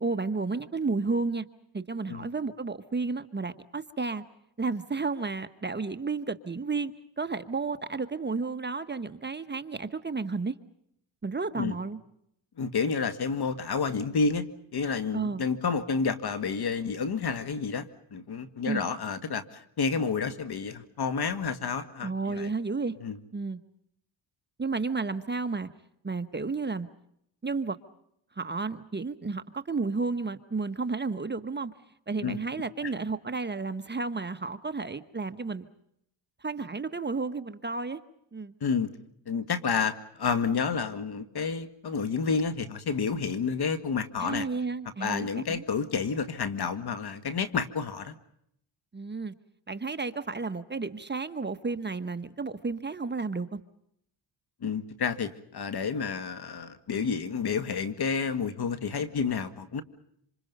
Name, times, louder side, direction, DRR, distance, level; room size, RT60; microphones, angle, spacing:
voice 1, 0.0-1.5 1.7-4.2 4.6-10.5 11.2-12.0 15.1-15.4 18.6-18.9 22.0-22.9 23.3-23.6 24.6-25.7 26.0-26.9 27.4-27.8 28.4-31.7 32.1-35.7 36.4-38.0 38.3-38.5 44.2-45.7 48.9-49.3 49.7-53.6, right 4 dB, 20° right, 10 dB, 1.2 m, -32 dB
voice 2, 12.6-22.5 23.0-23.2 32.2-32.4 32.8-32.9 38.6-38.9 39.3-44.5 45.0-48.1 54.6-59.8, left 5 dB, 55° left, 12 dB, 2.0 m, -30 dB
27.0 x 26.5 x 5.4 m, 0.74 s
cardioid pair, 90°, 47 cm